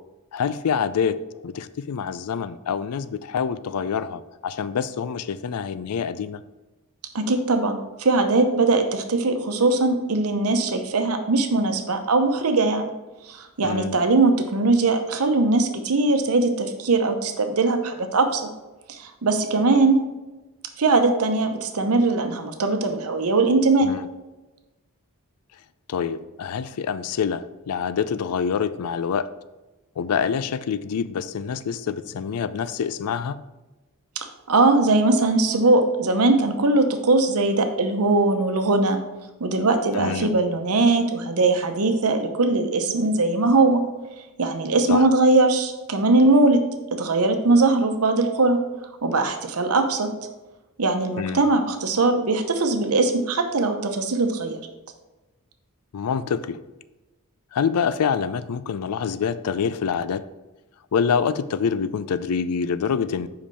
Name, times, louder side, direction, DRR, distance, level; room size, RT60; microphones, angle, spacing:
voice 1, 0.3-6.4 13.6-14.0 23.8-24.0 25.9-29.3 30.0-33.4 39.9-40.3 44.9-45.1 51.2-51.4 55.9-56.6 57.5-60.2 60.9-63.3, left 6 dB, 85° left, 14 dB, 0.4 m, -26 dB
voice 2, 7.1-12.9 13.2-18.5 18.9-20.0 20.8-23.9 34.5-39.0 39.4-43.8 44.4-46.6 46.9-48.6 49.0-50.1 50.8-54.6, right 3 dB, 80° right, 6 dB, 0.9 m, -20 dB
5.2 x 5.1 x 5.6 m, 1.1 s
head